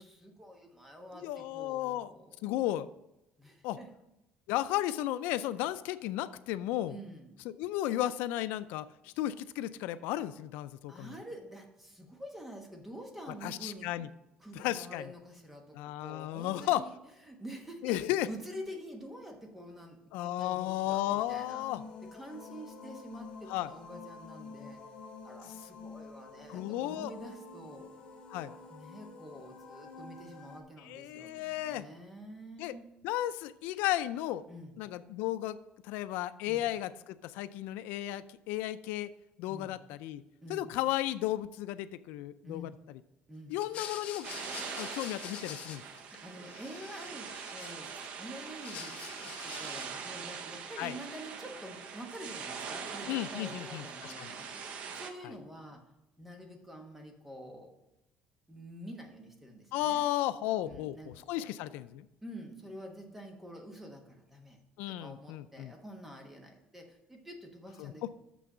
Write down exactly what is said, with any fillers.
すごい前いや、もってこすごい。あ、やはりそのね、そのダンス経験なくてうも、ん。そ有無を言わさないなんか、人を引きつける力やっぱあるんですよ、ダンスそう考えると。ある、だってすごいじゃないですか。どうしてあま、んな風に確かに。空気確かに。回るのかしらとか、こうほんとに、ああ。ね、ええ。物理的にどうやってこんなんなるんだみたいな。あで、感心してしまってあ。るのがおばはちゃんなんで、あら、すごいわい。ね、とか思い出おお。すと、はい。ね、こうずっと見てしまうわけなんですよええ。ね。え、ダンス以外のうん。なんか動画、例えばうん。エーアイが作った最近のね、エーアイきエーアイ系動画だうん。ったり、それともうん。可愛い動物が出てくる動画だったり、うん。うん。いろんなものにも、あ、興味あって見たりするんですか？あのね、エーアイってエーアイに知識と翻訳でやっぱりはい。未だにちょっと分かるじゃないですか、これうん、ふんふんふん、絶対 エーアイ だ確かに。なとか。そういうはい。のは、なるべくあんまりこう、見ないようにしてるんですよね。ああ、ほううん、ほうほう。なんそこ意識されてるんですね。うん、それは絶対にこれ嘘だからダメとかうん、ふ思って、んふん。あ、こんなんありえないって、で、ピュッて飛ばしちゃうんで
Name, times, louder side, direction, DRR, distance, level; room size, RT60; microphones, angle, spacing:
voice 1, 0.0-2.5 3.4-3.9 6.9-7.3 10.9-13.9 14.4-16.9 17.2-18.0 18.2-21.6 22.1-24.8 25.2-27.9 28.7-32.8 34.5-34.8 36.4-36.6 39.5-39.8 40.4-40.7 42.4-42.7 43.3-43.6 46.0-47.9 48.2-54.6 54.9-55.8 56.2-57.7 58.5-60.1 60.6-61.4 62.2-64.6 64.9-68.1, equal, 5° right, 3 dB, 1.2 m, -47 dB
voice 2, 1.1-2.1 2.4-2.9 3.6-3.8 4.5-7.0 7.5-11.1 13.4-14.1 14.6-15.0 15.8-16.8 17.8-18.3 20.1-21.8 23.5-23.7 26.5-27.1 28.3-28.5 30.8-31.9 32.6-32.7 33.0-34.4 34.8-35.6 35.8-39.1 39.4-40.2 40.5-42.7 43.5-44.3 44.8-45.8 50.8-51.0 53.1-54.3 59.7-62.1 64.8-65.7 67.8-68.1, left 14 dB, 80° left, 14 dB, 0.3 m, -34 dB
sound 1, 21.0-30.6, left 4 dB, 30° left, 1.5 m, -49 dB
sound 2, 43.5-46.1 46.4-48.1 48.4-50.0, left 8 dB, 45° left, 1.0 m, -46 dB
sound 3, 44.2-55.1, right 6 dB, 45° right, 0.8 m, -43 dB
6.8 x 6.2 x 5.5 m, 0.91 s
cardioid pair, 165°, 3 cm